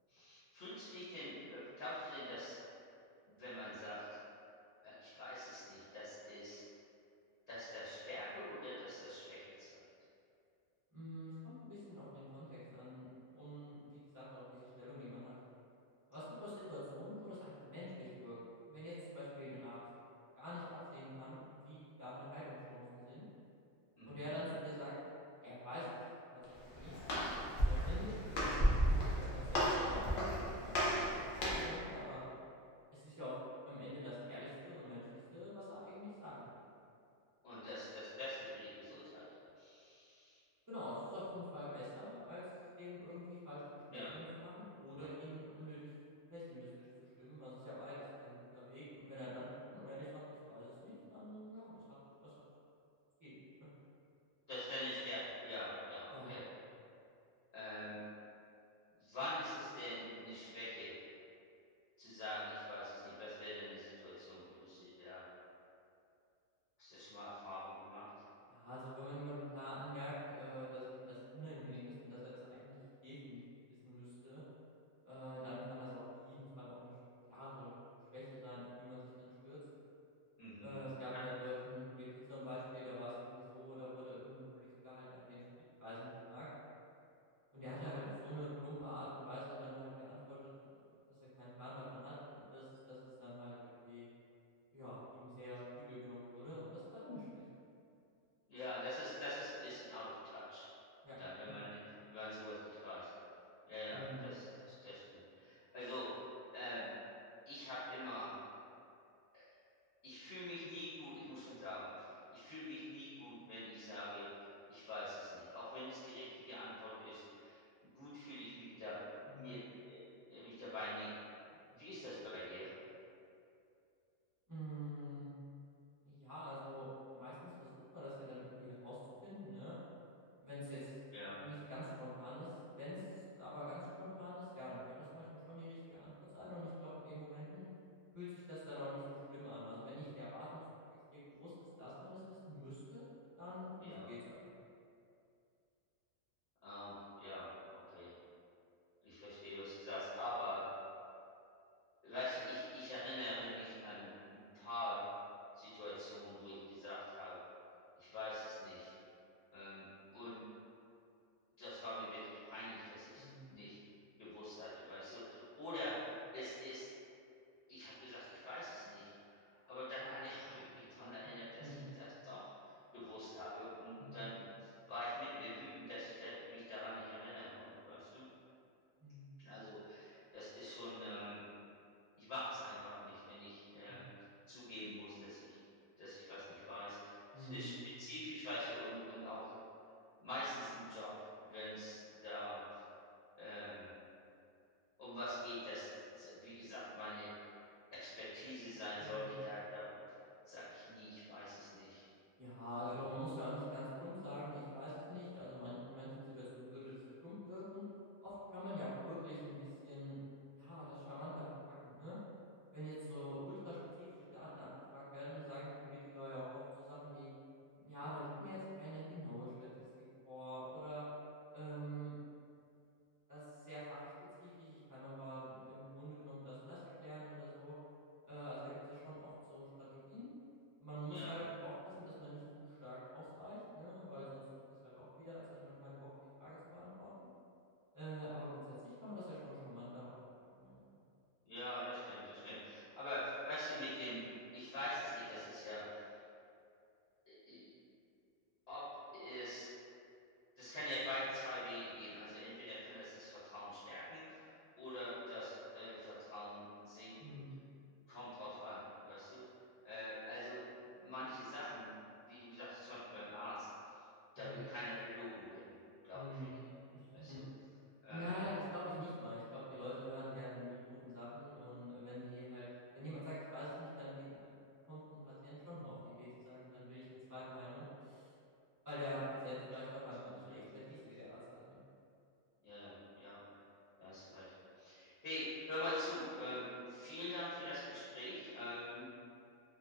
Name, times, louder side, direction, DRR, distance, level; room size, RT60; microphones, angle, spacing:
voice 1, 0.1-2.6 3.4-4.0 4.8-6.6 7.5-9.8 24.0-24.2 37.4-39.3 39.6-40.4 43.9-44.1 44.9-45.1 54.5-56.4 57.5-58.0 59.0-60.9 62.0-65.2 66.8-68.1 80.4-80.8 81.1-81.2 98.5-100.7 101.2-103.1 103.7-104.4 104.8-106.2 106.5-106.9 107.5-108.3 109.3-109.4 110.0-114.3 114.7-117.6 117.9-119.0 119.3-121.1 121.7-122.7 131.1-131.4 143.8-144.1 146.6-146.9 147.2-148.1 149.0-150.7 152.0-155.0 155.5-157.4 158.0-158.9 159.5-159.9 160.1-160.4 161.6-163.8 164.2-166.9 167.7-169.4 169.7-178.2 179.4-181.4 182.2-184.1 184.5-185.6 186.0-187.7 188.0-189.5 190.2-191.1 191.4-192.6 193.4-193.9 195.0-197.5 197.9-200.2 200.4-202.0 202.8-203.0 231.1-231.3 241.4-244.2 244.5-246.1 247.3-247.7 248.7-248.8 249.1-249.7 250.6-254.5 254.8-257.4 258.1-259.4 259.8-260.6 261.0-261.9 262.2-263.7 264.3-265.7 266.0-266.6 267.1-267.4 268.0-268.4 280.3-280.6 282.6-283.4 284.0-289.1, left 1 dB, 55° left, -12 dB, 0.9 m, -46 dB
voice 2, 10.9-15.3 16.1-18.4 18.7-19.8 20.4-23.2 24.0-24.9 25.4-26.0 26.3-26.9 27.6-28.2 28.9-32.2 32.9-33.4 33.6-36.4 40.7-42.4 42.8-45.9 46.3-46.9 47.2-50.2 50.5-51.9 52.2-52.3 53.2-53.4 56.1-56.5 68.5-73.4 73.8-74.4 75.0-76.9 77.3-77.8 78.1-79.6 80.6-85.4 85.8-86.5 87.5-90.5 91.1-94.0 94.7-97.4 101.0-101.2 103.9-104.4 119.3-119.6 124.5-125.3 126.0-129.7 130.4-130.9 131.3-137.7 138.1-140.6 141.1-141.5 141.8-143.0 143.4-144.5 163.2-163.5 171.6-171.8 174.0-174.3 179.0-179.3 183.9-184.0 187.3-187.8 199.0-199.4 202.4-207.8 208.2-210.2 210.5-212.2 212.7-217.3 217.7-219.8 220.2-221.1 221.5-222.1 223.3-224.1 224.4-227.7 228.2-230.3 230.8-234.4 234.8-236.1 236.4-237.1 237.9-240.1 240.6-240.8 257.2-257.6 264.4-264.6 266.1-266.7 266.9-267.4 268.1-272.7 272.9-274.4 274.9-278.3 278.8-281.8, equal, 20° right, -13 dB, 0.6 m, -47 dB
Walk footsteps, 26.4-31.8, equal, 70° left, 0.5 m, -34 dB
2.7 x 2.1 x 2.3 m, 2.5 s
omnidirectional pair, 1.5 m